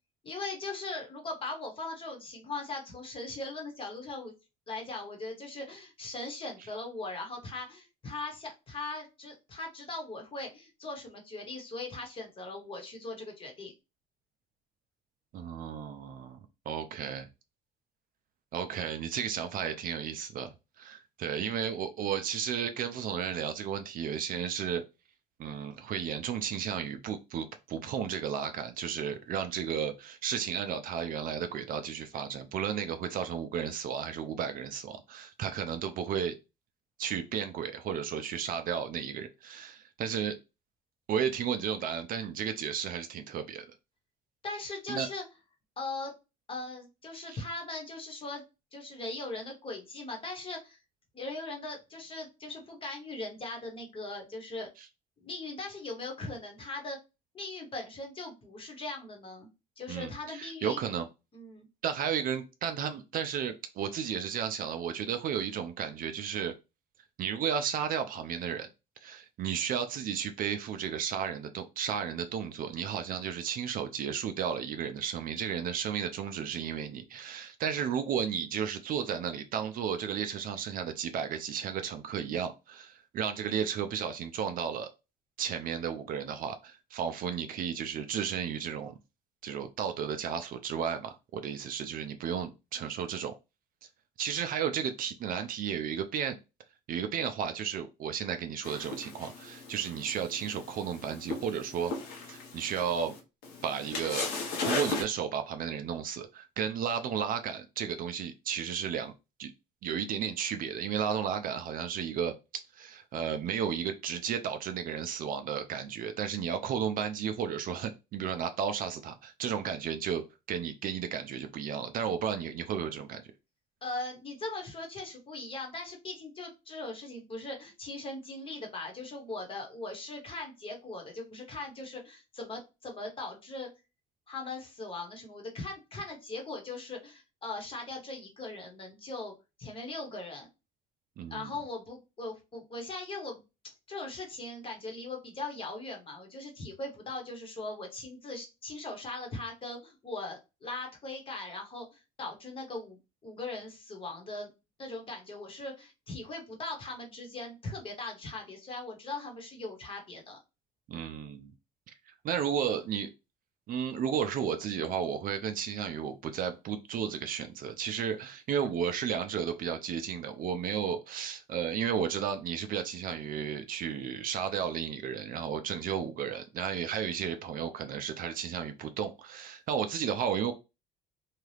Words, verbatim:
因为就是如果把我放到这种情况下，从神学论的角度上来讲，我觉得就是神选择了我，然后他他想他知他知道我会做什么决定，所以他选择了我去做这个决定。嗯，OK OK，你这个想法也挺有意思的。对，因为我我其实跟不同的人聊这个问题，有一些人是，嗯，会严重倾向于不不不碰这个拉杆，就是让这个事情按照它原来的轨道继续发展，不论那个会造成五个人死亡还是五百个人死亡，他可能都不会去变轨，或者说去杀掉那一个人。但是我也听过你这种答案，但是你这个解释还是挺特别的。但是就是呃呃，就是他们就是说，就是人有人的轨迹嘛，但是人有人的就是就是不干预人家的那个就是命运，但是有没有可能他的命运本身就不是这样的呢？就是嗯，他的命运，有可能。嗯但还有一个人，但他们，但是我自己也是这样想的，我觉得会有一种感觉，就是你如果要杀掉旁边的人，你需要自己去背负这个杀人的动杀人的动作，你好像就是亲手结束掉了一个人的生命，这个人的生命的终止是因为你。但是如果你就是坐在那里，当做这个列车上剩下的几百个、几千个乘客一样，让这个列车不小心撞到了前面的五个人的话，仿佛你可以就是置身于这种这种道德的枷锁之外嘛。我的意思是，就是你不用承受这种。其实还有这个题难题也有一个变有一个变化，就是我现在跟你说的这种情况，就是你需要亲手扣动扳机，或者说你需要把一个通过你的手把旁边的人弄死，跟拉动拉杆这个东西其实是两有有一点点区别的，因为拉动拉杆好像是一个。呃，没有一个直接导致那个人死亡的感觉，但是你要扣动扳机，或者说你比如说拿刀杀死他，这种感觉就跟你给你的感觉就不一样了。但是我不知道你你会不会有这种感觉？呃，你这么说确实不一样，但是毕竟就这种事情不是亲身经历的吧？就是我的，我是看结果的，就不是看就是怎么怎么导致他们死亡的什么。我的看看的结果就是，呃，杀掉这一个人能救前面六个人。然后嗯我不，我我我现在因为我这种事情感觉离我比较遥远嘛，我就是体会不到，就是说我亲自亲手杀了他，跟我拉推杆，然后导致那个五五个人死亡的那种感觉，我是体会不到他们之间特别大的差别，虽然我知道他们是有差别的。嗯。那如果你，嗯，如果是我自己的话，我会更倾向于我不再不做这个选择。其实，因为我是两者都比较接近的，我没有，呃，因为我知道你是比较倾向于去杀掉另一个人，然后拯救五个人，然后也还有一些朋友可能是他是倾向于不动。那我自己的话，我又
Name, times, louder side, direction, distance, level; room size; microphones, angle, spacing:
voice 1, 0.2-4.3 4.7-13.7 44.4-45.2 45.8-46.1 46.5-48.4 48.7-50.8 51.1-54.7 55.2-57.0 57.3-59.5 59.8-60.8 61.3-61.7 123.8-133.7 134.3-139.3 139.6-140.5 141.3-143.4 143.9-154.5 154.8-160.4, left 2 dB, 30° left, 1.1 m, -40 dB
voice 2, 15.3-16.4 16.7-17.3 18.5-24.8 25.4-36.4 37.0-40.4 41.1-43.7 44.9-45.1 47.3-47.4 59.9-61.1 61.8-66.5 67.2-68.7 69.0-84.9 85.4-88.9 89.4-93.3 94.2-96.4 96.9-103.1 103.6-104.3 104.6-109.1 109.4-109.5 109.8-112.3 112.7-120.2 120.5-123.3 141.2-141.5 160.9-161.5 162.1-163.1 163.7-180.5, right 8 dB, 55° right, 0.4 m, -33 dB
sound 1, 98.6-105.0, left 3 dB, 80° left, 1.0 m, -37 dB
2.8 x 2.3 x 3.2 m
cardioid pair, 110°, 17 cm